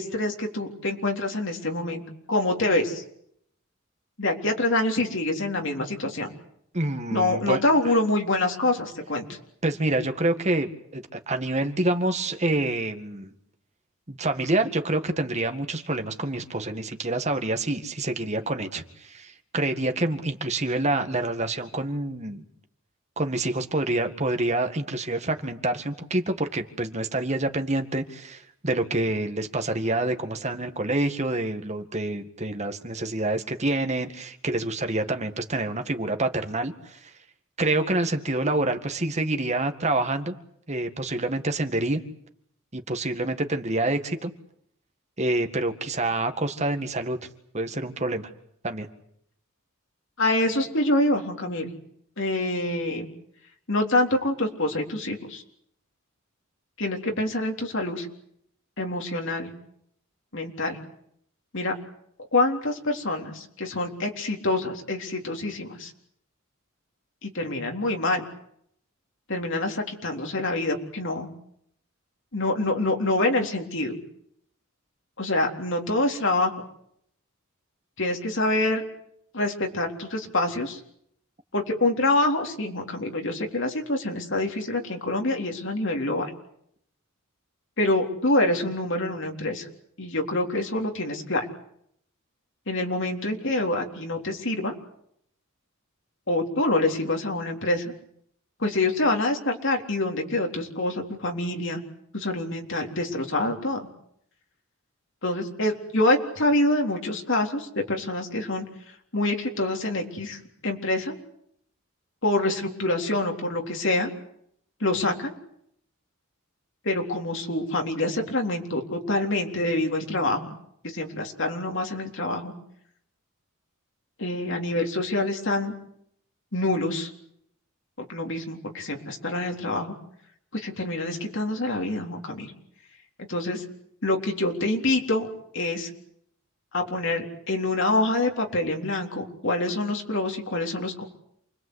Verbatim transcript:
estrés que tú te encuentras en este momento? ¿Cómo te ves de aquí a tres años si sigues en la misma situación? No, no te auguro muy buenas cosas, te cuento. Pues mira, yo creo que a nivel, digamos, eh, familiar, yo creo que tendría muchos problemas con mi esposa, ni siquiera sabría si, si seguiría con ella. Creería que inclusive la, la relación con, con mis hijos podría, podría inclusive fragmentarse un poquito, porque pues no estaría ya pendiente de lo que les pasaría, de cómo están en el colegio, de, lo, de, de las necesidades que tienen, que les gustaría también pues tener una figura paternal. Creo que en el sentido laboral pues sí seguiría trabajando, eh, posiblemente ascendería y posiblemente tendría éxito, eh, pero quizá a costa de mi salud puede ser un problema también. A eso es que yo iba, Juan Camilo. Eh, no tanto con tu esposa y tus hijos. Tienes que pensar en tu salud emocional, mental. Mira, ¿cuántas personas que son exitosas, exitosísimas, y terminan muy mal? Terminan hasta quitándose la vida porque no, no, no, no, no ven el sentido. O sea, no todo es trabajo. Tienes que saber respetar tus espacios, porque un trabajo, sí, Juan Camilo, yo sé que la situación está difícil aquí en Colombia y eso es a nivel global. Pero tú eres un número en una empresa y yo creo que eso lo tienes claro. En el momento en que a ti no te sirva o tú no le sirvas a una empresa, pues ellos te van a descartar. ¿Y dónde quedó tu esposa, tu familia, tu salud mental? Destrozada todo. Entonces, eh, yo he sabido de muchos casos de personas que son muy exitosas en X empresa, por reestructuración o por lo que sea, lo sacan. Pero como su familia se fragmentó totalmente debido al trabajo, que se enfrascaron nomás en el trabajo, eh, a nivel social están nulos, por lo mismo, porque se enfrascaron en el trabajo, pues se terminan desquitándose la vida, Juan Camilo. Entonces, lo que yo te invito es a poner en una hoja de papel en blanco cuáles son los pros y cuáles son los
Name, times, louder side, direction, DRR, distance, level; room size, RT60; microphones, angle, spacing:
voice 1, 0.0-2.0 2.3-3.0 4.2-6.3 7.1-9.2 50.2-51.7 52.2-53.1 53.7-55.4 56.8-58.1 58.8-59.5 60.3-60.8 61.5-61.7 62.3-65.9 67.2-68.2 69.3-71.3 72.3-74.0 75.2-76.5 78.0-78.8 79.3-80.8 81.5-86.3 87.8-89.6 90.0-91.5 92.7-94.7 96.3-97.9 98.6-101.8 102.1-103.9 105.2-108.7 109.1-111.1 112.2-114.1 114.8-115.3 116.8-120.5 120.8-122.5 124.2-125.7 126.5-127.1 128.0-129.9 130.5-132.5 133.3-133.6 134.0-135.3 135.5-135.9 136.7-141.0, left 2 dB, 60° left, 3 dB, 3.9 m, -26 dB
voice 2, 6.7-7.9 9.6-13.3 14.1-22.4 23.2-37.1 37.6-40.4 40.7-42.0 42.7-44.3 45.2-47.2 47.5-48.3 48.6-48.9, right 2 dB, 35° right, 7 dB, 2.0 m, -27 dB
28.5 x 21.5 x 8.2 m, 0.70 s
head